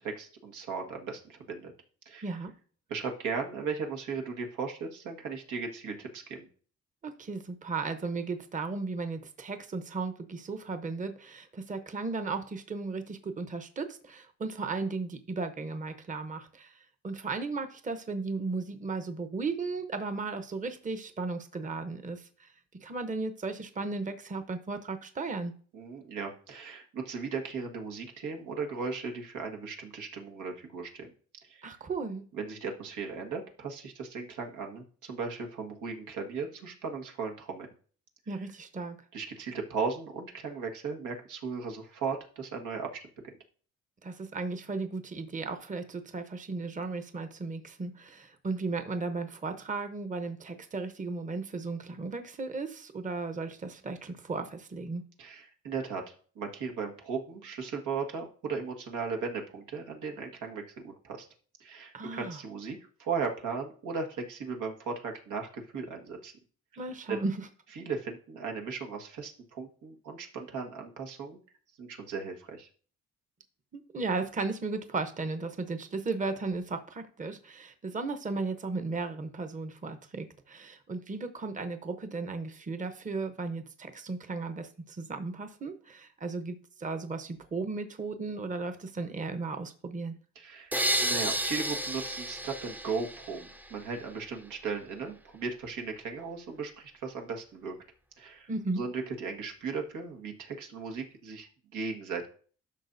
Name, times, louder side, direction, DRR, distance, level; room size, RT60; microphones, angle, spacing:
voice 1, 0.0-1.7 2.0-2.4 2.9-6.5 25.7-31.1 31.4-31.7 32.3-37.7 38.3-38.5 39.1-43.1 55.2-61.3 61.6-66.3 66.7-67.2 67.7-71.4 71.8-72.7 90.3-90.7 91.0-97.7 98.2-98.5 98.7-102.3, right 5 dB, 85° right, 2 dB, 1.6 m, -37 dB
voice 2, 7.0-16.7 17.0-22.5 22.8-25.5 31.6-32.2 38.3-39.0 44.0-55.0 61.9-62.4 66.8-67.5 73.7-90.2 98.5-98.8, right 3 dB, 25° right, 9 dB, 0.9 m, -35 dB
sound 1, 90.7-93.7, right 1 dB, 5° right, 0.6 m, -31 dB
12.5 x 5.9 x 2.7 m, 0.43 s
cardioid pair, 90°, 30 cm